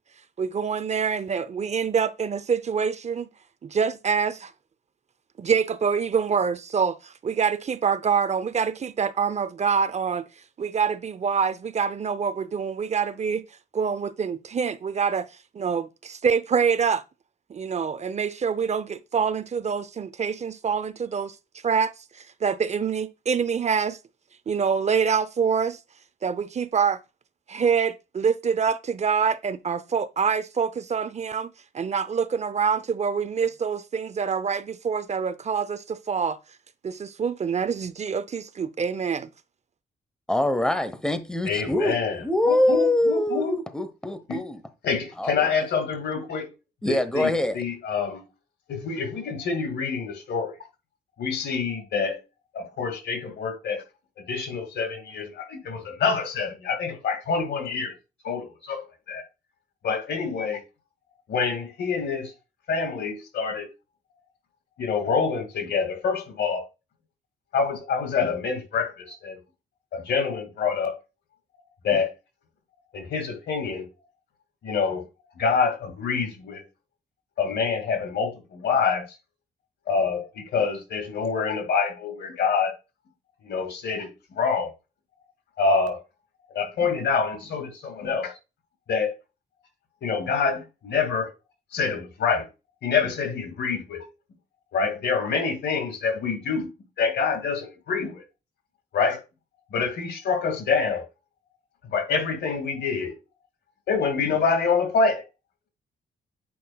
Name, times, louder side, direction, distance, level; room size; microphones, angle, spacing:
voice 1, 0.4-3.3 3.6-4.5 5.4-10.2 10.6-13.4 13.7-15.3 15.5-17.0 17.5-21.3 21.6-21.9 22.2-24.0 24.5-25.8 26.2-27.0 27.5-36.4 36.8-39.3, right 6 dB, 40° right, 0.6 m, -25 dB
voice 2, 40.3-44.6 45.2-45.5 46.8-47.6, left 1 dB, 5° left, 1.0 m, -24 dB
voice 3, 41.4-43.6 44.8-46.5 46.9-48.2 48.7-50.5 51.2-52.2 52.5-53.8 54.2-57.9 58.2-59.2 59.8-60.6 61.3-62.3 62.7-63.7 64.8-66.7 67.5-69.4 69.9-71.0 71.8-72.1 72.9-73.9 74.6-75.1 75.4-76.6 77.4-79.2 79.9-82.7 83.4-84.7 85.6-86.0 86.5-88.3 88.9-89.1 90.0-91.3 91.7-92.5 92.8-94.1 94.7-96.7 97.0-98.2 98.9-99.2 99.7-101.0 101.9-103.1 103.9-105.2, left 5 dB, 75° left, 2.1 m, -26 dB
8.5 x 5.2 x 2.3 m
cardioid pair, 85°, 17 cm